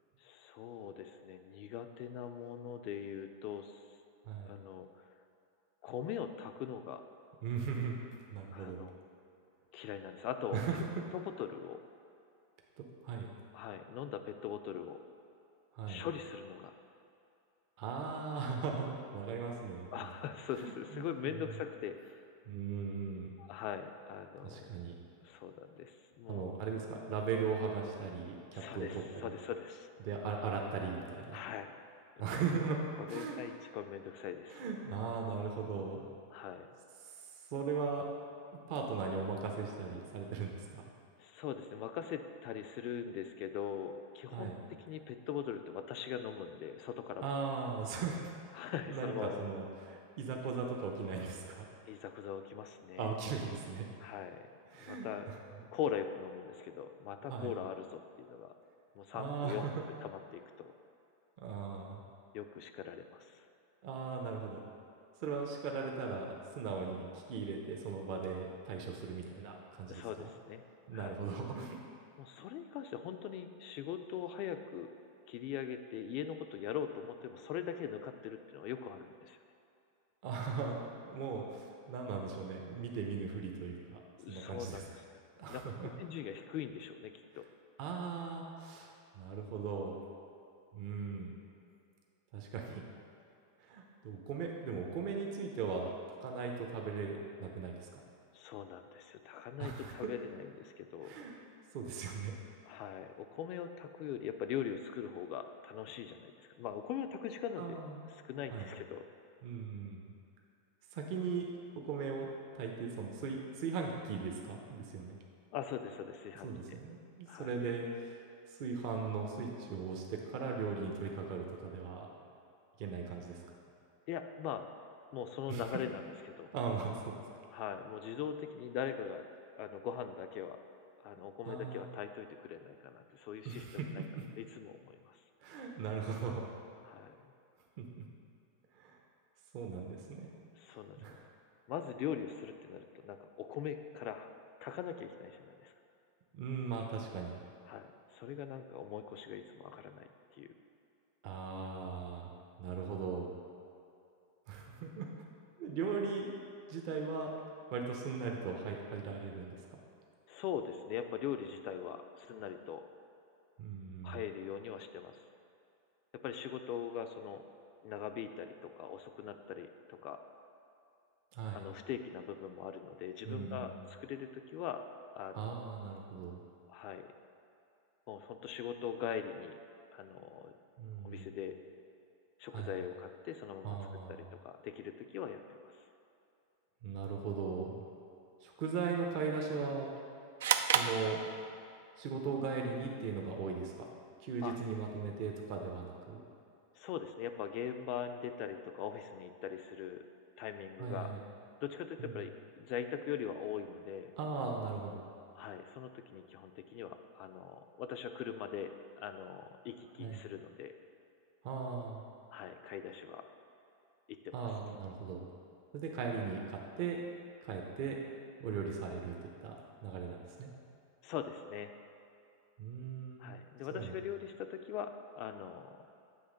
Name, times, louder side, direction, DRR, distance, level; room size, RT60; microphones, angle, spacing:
voice 1, 0.2-3.8 4.5-4.9 5.8-7.0 8.5-8.9 9.7-10.6 11.1-11.8 13.5-15.0 15.9-16.7 19.9-22.2 23.4-24.8 25.2-26.6 28.5-29.9 31.3-31.7 32.2-32.4 33.1-34.6 36.3-36.7 41.2-44.5 44.9-47.3 48.5-49.5 51.9-53.1 54.0-54.5 54.8-55.3 55.7-58.5 58.9-59.7 60.0-60.7 62.3-63.5 69.9-70.6 70.9-71.2 72.2-74.9 75.3-79.4 84.2-84.9 85.5-87.5 98.3-101.1 102.6-107.8 108.1-109.1 115.5-116.8 117.3-117.5 124.1-124.7 125.1-126.5 127.5-129.2 129.6-130.6 131.0-133.7 133.9-134.0 134.4-135.2 136.8-137.3 140.5-141.0 141.7-144.3 144.6-145.7 147.7-150.5 160.3-162.9 164.0-165.2 166.1-167.4 167.8-170.2 171.5-174.8 175.1-175.6 176.7-177.1 178.1-179.6 179.9-180.5 181.0-181.6 182.4-183.8 184.1-185.8 194.4-194.6 196.8-200.0 200.4-201.1 201.6-204.1 205.3-210.7 212.3-213.3 214.1-214.5 221.0-221.7 223.2-225.9, left 9 dB, 45° left, 8 dB, 0.4 m, -42 dB
voice 2, 7.4-8.0 8.3-8.8 10.5-10.9 12.8-13.3 15.7-16.0 17.8-20.1 20.6-21.0 22.5-23.3 24.4-24.9 26.3-29.3 30.0-31.4 32.2-32.8 33.1-33.4 34.5-36.1 37.0-37.1 37.5-38.1 38.5-40.9 44.3-44.6 47.2-48.3 48.9-51.7 53.0-53.8 54.7-55.4 57.3-57.5 59.1-59.8 61.4-62.0 63.8-64.6 65.2-70.3 70.9-71.8 80.2-84.0 84.3-84.8 85.4-85.9 87.8-90.0 90.7-91.3 92.3-92.8 93.6-95.9 96.2-98.0 99.6-99.9 101.0-101.3 101.7-102.3 107.6-108.0 108.5-108.7 109.4-110.1 110.9-111.5 111.8-112.3 112.5-115.2 116.4-118.2 118.5-122.1 122.8-123.4 125.5-125.6 126.5-127.2 131.5-131.8 133.4-134.2 135.4-136.4 137.8-138.1 138.7-139.0 139.5-140.3 141.0-141.3 146.3-147.4 151.2-152.3 152.6-153.3 154.5-155.2 155.6-156.3 156.7-157.3 157.7-159.8 163.6-164.2 171.3-171.7 173.2-173.8 175.3-176.4 180.8-181.3 182.5-182.8 183.6-184.2 186.8-187.8 188.4-189.9 190.6-191.2 192.0-193.8 194.2-196.2 200.8-201.2 202.0-202.2 204.2-205.1 210.0-210.2 211.4-212.0 214.3-215.2 215.7-217.0 217.4-218.0 218.4-219.5 219.8-220.5 222.6-223.3 223.7-224.0, right 5 dB, 50° right, 1 dB, 0.7 m, -38 dB
sound 1, 190.4-191.8, right 8 dB, 85° right, 0.3 m, -31 dB
7.9 x 3.2 x 5.1 m, 2.6 s
supercardioid pair, 140°, 0 cm